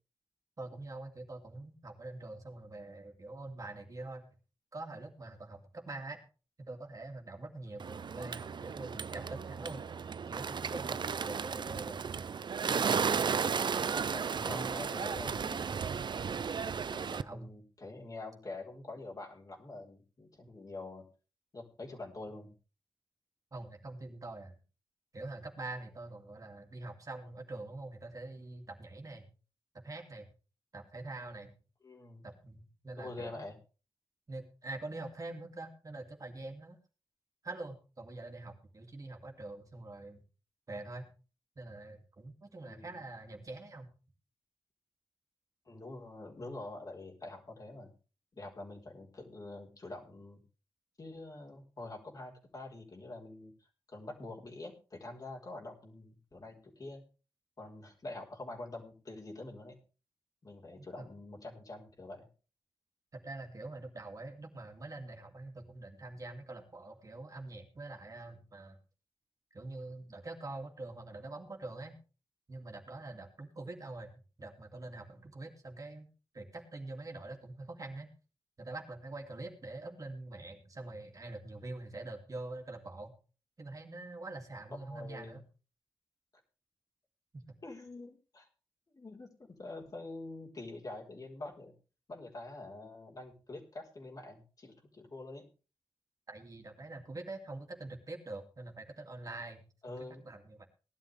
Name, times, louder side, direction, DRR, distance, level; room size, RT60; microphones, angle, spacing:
voice 1, 0.6-4.3 4.7-6.2 6.7-9.9 10.3-12.0 14.5-14.9 17.1-17.5 23.5-24.5 25.1-29.3 29.7-30.3 30.7-31.5 32.2-33.4 34.3-36.8 37.4-40.2 40.7-41.1 41.6-43.9 60.7-61.1 63.1-68.8 69.5-72.0 72.5-76.1 76.3-78.1 78.6-83.1 83.6-85.4 87.3-87.6 96.3-100.7, right 2 dB, 40° right, 3 dB, 2.6 m, -45 dB
Bird, 7.8-17.2, right 6 dB, 65° right, 0.6 m, -34 dB
voice 2, 14.1-15.7 16.8-21.0 21.5-22.5 31.8-32.3 33.0-33.6 42.6-42.9 45.7-47.9 48.3-50.4 51.0-53.5 53.9-57.0 57.6-59.8 60.4-62.3 84.8-85.4 87.6-88.5 88.9-91.7 92.1-95.5 99.8-100.2, left 2 dB, 45° left, 0 dB, 4.3 m, -46 dB
18.5 x 11.5 x 3.4 m, 0.35 s
wide cardioid pair, 100°, 9 cm